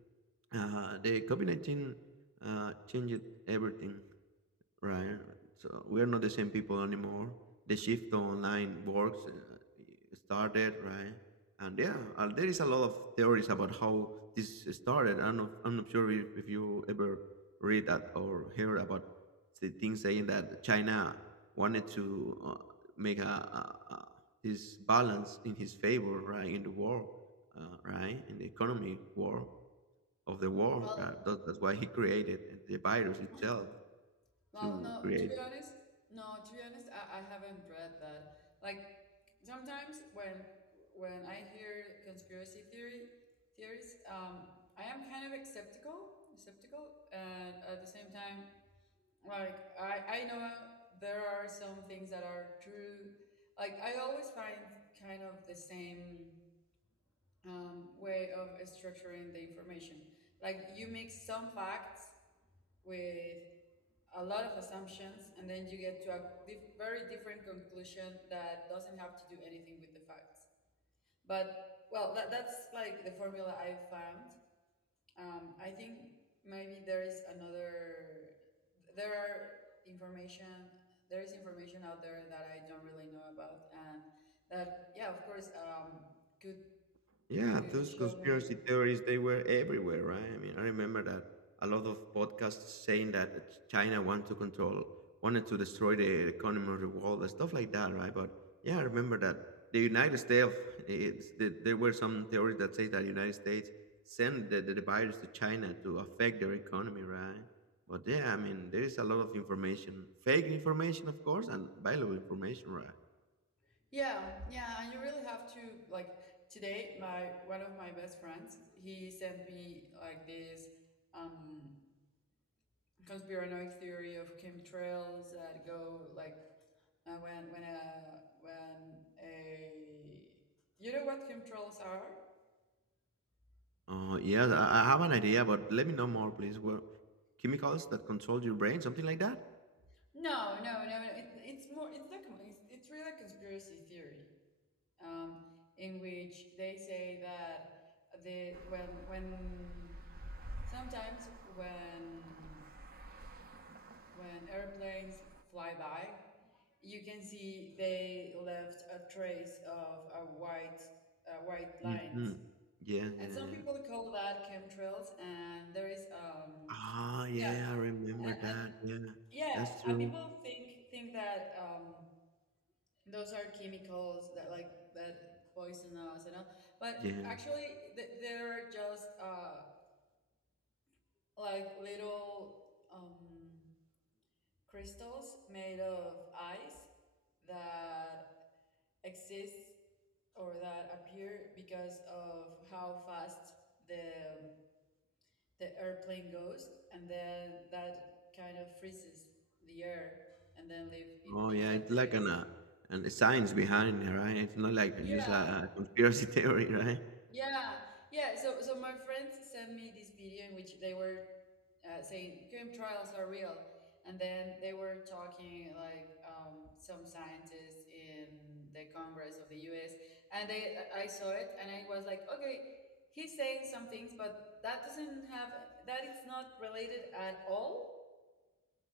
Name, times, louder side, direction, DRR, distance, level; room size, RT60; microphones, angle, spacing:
voice 1, 0.5-1.9 2.4-4.0 4.8-5.2 5.6-7.3 7.7-9.6 10.3-11.2 11.6-14.1 14.4-17.2 17.6-19.0 19.6-21.2 21.6-22.6 23.0-24.0 24.4-27.1 27.5-29.5 30.3-33.7 34.6-35.3 87.3-91.2 91.6-93.4 93.7-94.9 95.2-98.3 98.6-99.4 99.7-103.7 104.1-107.5 107.9-112.9 133.9-136.8 137.4-139.4 161.8-162.4 162.8-163.6 166.7-169.2 169.5-170.1 177.0-177.3 201.3-202.4 202.9-207.0, right 3 dB, 75° right, 13 dB, 1.0 m, -34 dB
voice 2, 30.8-31.1 33.3-33.6 34.5-35.7 36.1-38.3 38.6-38.9 39.4-43.1 43.6-44.5 44.8-48.5 49.2-53.1 53.6-56.3 57.4-60.1 60.4-61.9 62.8-63.4 64.1-70.2 71.2-71.6 71.9-74.3 75.2-76.1 76.4-78.3 78.8-79.5 79.8-80.7 81.1-84.1 84.5-86.1 86.4-86.6 87.6-88.6 113.9-120.7 121.1-121.8 123.0-126.4 127.1-130.3 130.8-132.2 140.1-144.3 145.0-145.4 145.8-147.7 148.1-150.0 150.7-152.7 154.1-156.5 156.8-160.9 161.2-162.2 163.2-166.8 167.3-167.8 168.1-168.6 169.3-172.0 173.1-175.3 175.6-179.7 181.4-182.5 182.9-183.7 184.7-186.8 187.4-188.3 189.0-189.5 190.3-193.4 193.8-194.5 195.6-198.1 198.3-199.2 199.6-200.2 200.6-202.2 205.0-205.5 207.3-211.2 211.8-213.6 214.0-222.7 223.1-227.9, right 1 dB, ahead, -3 dB, 3.0 m, -45 dB
Traffic noise roadway noise, 148.5-155.4, right 1 dB, 45° right, 1.0 m, -50 dB
26.5 x 22.0 x 5.8 m, 1.3 s
head